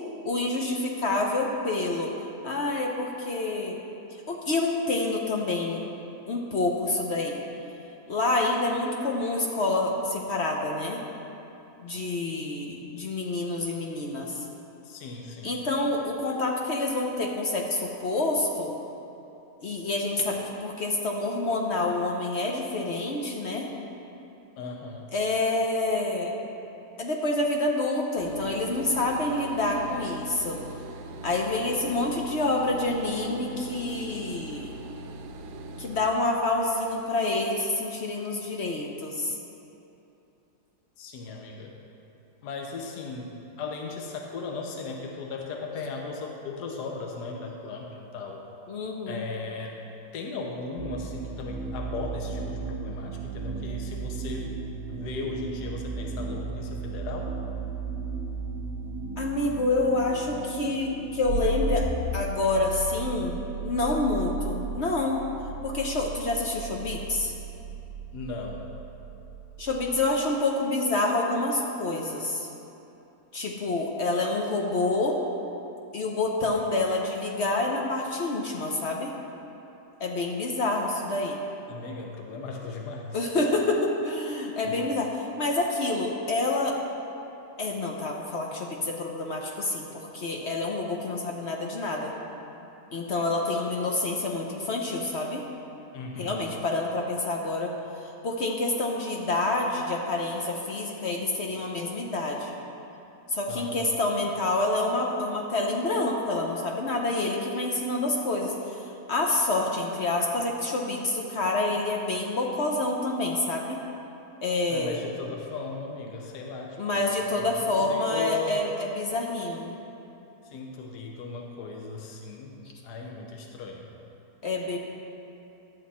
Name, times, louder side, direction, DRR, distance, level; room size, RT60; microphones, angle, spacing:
voice 1, 0.2-2.1 2.4-3.8 4.3-5.8 6.3-7.4 8.1-11.0 11.8-14.4 15.4-18.7 19.6-23.7 25.1-26.3 27.0-30.6 31.2-34.7 35.8-39.4 48.7-49.2 59.2-61.9 62.1-65.2 65.6-67.3 69.6-72.5 73.3-75.2 75.9-79.1 80.0-81.4 83.1-86.8 87.6-92.1 92.9-95.4 96.2-97.7 98.0-102.6 103.3-108.8 109.1-113.8 114.4-115.0 116.8-119.8 124.4-124.8, left 2 dB, 50° left, 0 dB, 0.9 m, -27 dB
voice 2, 14.8-15.6 24.6-25.1 41.0-41.8 42.4-48.4 49.1-49.8 50.1-54.5 54.9-57.3 68.1-68.7 81.7-83.2 84.6-84.7 95.9-96.4 103.5-103.8 114.7-117.1 117.4-117.5 117.8-118.7 120.4-123.9, left 3 dB, 75° left, 1 dB, 1.4 m, -37 dB
sound 1, 28.2-36.1, right 2 dB, 75° right, 1.2 m, -41 dB
sound 2, 50.8-69.7, right 3 dB, 40° right, 1.6 m, -35 dB
12.0 x 7.3 x 4.1 m, 2.9 s
omnidirectional pair, 1.8 m